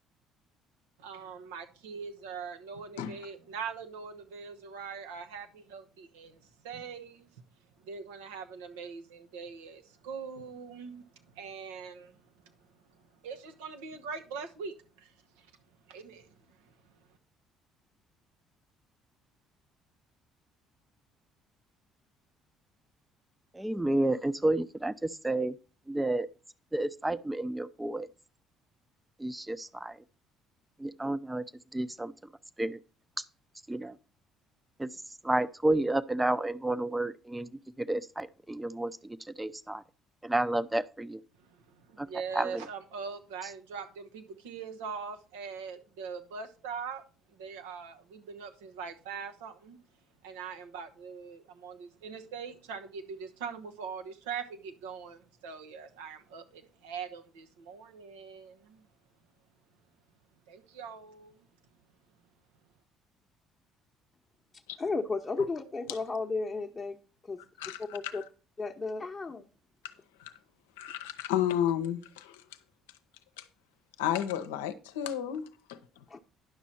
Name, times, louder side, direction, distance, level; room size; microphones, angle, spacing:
voice 1, 1.0-6.4 6.6-7.3 7.8-11.0 11.3-12.1 13.2-15.1 15.4-15.5 15.9-16.2 41.7-47.0 47.4-49.8 50.2-58.8 60.5-61.3, right 6 dB, 80° right, 0.9 m, -42 dB
voice 2, 23.6-25.5 25.9-26.3 26.7-28.1 29.2-29.9 30.8-31.4 31.7-32.1 32.6-32.8 33.7-33.9 34.8-34.9 35.2-37.5 37.9-38.9 39.4-39.8 40.2-41.2 42.0-42.1 42.3-42.6, right 1 dB, 10° right, 0.7 m, -30 dB
voice 3, 64.8-68.2 68.6-69.4 76.1-76.2, left 3 dB, 25° left, 0.9 m, -34 dB
voice 4, 70.8-72.4 73.4-73.5 74.0-75.4 75.7-75.8, left 10 dB, 80° left, 0.7 m, -32 dB
10.5 x 6.1 x 4.3 m
hypercardioid pair, 55°, 0 cm